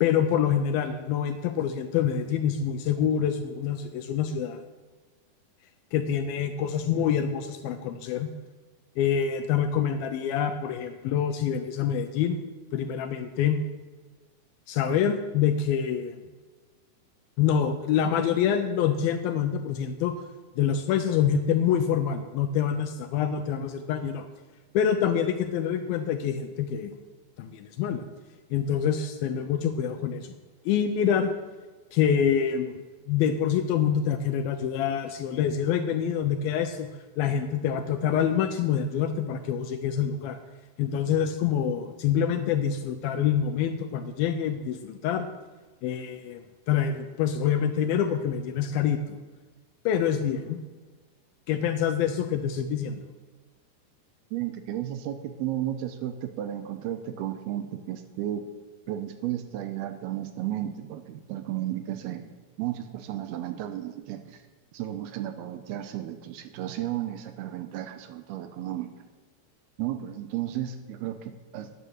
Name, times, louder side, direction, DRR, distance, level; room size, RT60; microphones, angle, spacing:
voice 1, 0.0-4.6 5.9-8.3 9.0-12.4 12.7-13.6 14.7-16.2 17.4-20.1 20.6-24.3 24.7-26.9 27.4-28.0 28.5-30.4 30.7-31.3 31.9-32.7 33.1-36.9 37.2-40.4 40.8-45.3 45.8-49.2 49.9-50.6 51.5-53.0, left 8 dB, 75° left, 8 dB, 2.3 m, -26 dB
voice 2, 54.3-58.5 58.9-62.2 62.6-64.4 64.7-68.9 69.8-71.8, right 12 dB, 80° right, 8 dB, 2.6 m, -33 dB
12.0 x 10.0 x 6.6 m, 1.3 s
omnidirectional pair, 4.7 m